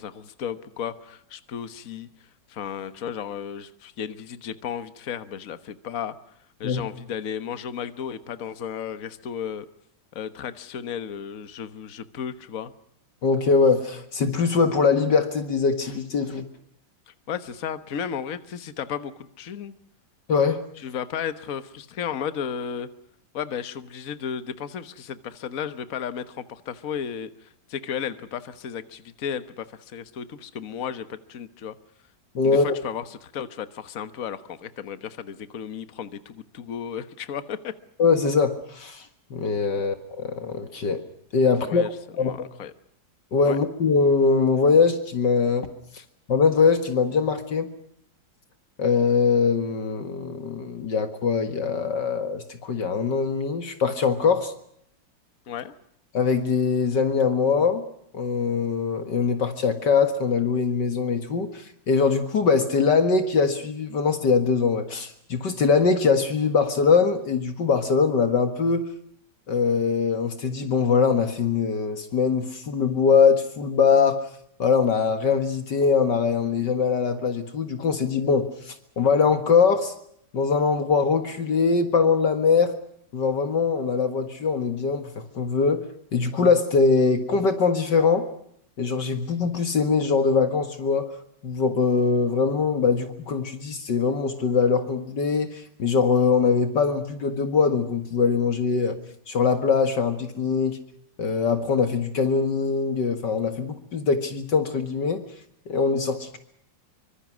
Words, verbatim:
un rooftop ou quoi, je peux aussi. Enfin, tu vois, genre, euh, il y a une visite que j'ai pas envie de faire, ben je la fais pas. J'ai Ouais. envie d'aller manger au McDo et pas dans un resto euh, euh, traditionnel. euh, Je, je peux, tu vois. Ok, ouais. C'est plus ouais, pour la liberté des activités et tout. Ouais, c'est ça. Puis même en vrai, tu sais, si t'as pas beaucoup de thunes, Ouais. tu vas pas être frustré en mode euh, ouais, ben je suis obligé de dépenser parce que cette personne-là, je vais pas la mettre en porte-à-faux et tu sais qu'elle, elle peut pas faire ses activités, elle peut pas faire ses restos et tout parce que moi, j'ai pas de thunes, tu vois. Donc des fois, tu Ouais. peux avoir ce truc-là où tu vas te forcer un peu alors qu'en vrai, t'aimerais bien faire des économies, prendre des too good to go, tu vois. Ouais, c'est ça. Mais euh, euh, ok. Et Les après, voyages, c'est vraiment incroyable. ouais, Ouais. moi, mon, mon voyage qui m'a, un autre voyage qui m'a bien marqué, euh, il y a quoi? Il y a, c'était quoi? Il y a un an et demi, je suis parti en Corse Ouais. avec des amis à moi. euh, et on est parti à quatre, on a loué une maison et tout. Et genre, du coup, bah, c'était l'année qui a suivi. oh Non, c'était il y a deux ans, ouais. Du coup, c'était l'année qui a suivi Barcelone. Et du coup, Barcelone, on avait un peu. euh, on s'était dit, bon, voilà, on a fait une euh, semaine full boîte, full bar. Voilà, on n'a rien visité, on a, rien- on n'est jamais allé à la plage et tout. Du coup, on s'est dit, bon, on va aller en Corse, dans un endroit reculé, pas loin de la mer. Genre, vraiment, on a la voiture, on est bien, on peut faire ce qu'on veut. Et du coup, là, c'était complètement différent. Et genre, j'ai beaucoup plus aimé ce genre de vacances, tu vois. Genre, euh, vraiment, bah, du coup, comme tu dis, c'était vraiment, on se levait à l'heure qu'on voulait. Mais genre, euh, on n'avait pas non plus gueule de bois. Donc, on pouvait aller manger euh, sur la plage, faire un pique-nique. Euh, après, on a fait du canyoning. euh, Enfin, on a fait beaucoup plus d'activités, entre guillemets. Et on est sorti.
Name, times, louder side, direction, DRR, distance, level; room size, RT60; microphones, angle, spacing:
voice 1, 0.0-2.1 2.5-6.2 6.6-9.7 10.1-12.7 17.1-19.7 20.8-22.9 23.3-31.8 32.4-37.7 41.6-41.9 42.2-42.7 43.4-43.6 45.9-46.0 55.5-55.7, left 8 dB, 50° left, 12 dB, 1.6 m, -34 dB
voice 2, 13.2-16.5 20.3-20.6 32.3-32.7 38.0-41.0 41.3-41.8 42.2-42.3 43.3-45.7 46.3-47.7 48.8-54.5 56.1-57.8 58.1-68.9 69.5-74.2 74.6-79.9 80.3-82.7 83.1-85.8 86.1-88.3 88.8-91.1 91.4-99.0 99.3-100.8 101.2-105.2 105.7-106.4, left 5 dB, 65° left, 8 dB, 2.4 m, -22 dB
26.0 x 24.5 x 6.2 m, 0.70 s
omnidirectional pair, 2.0 m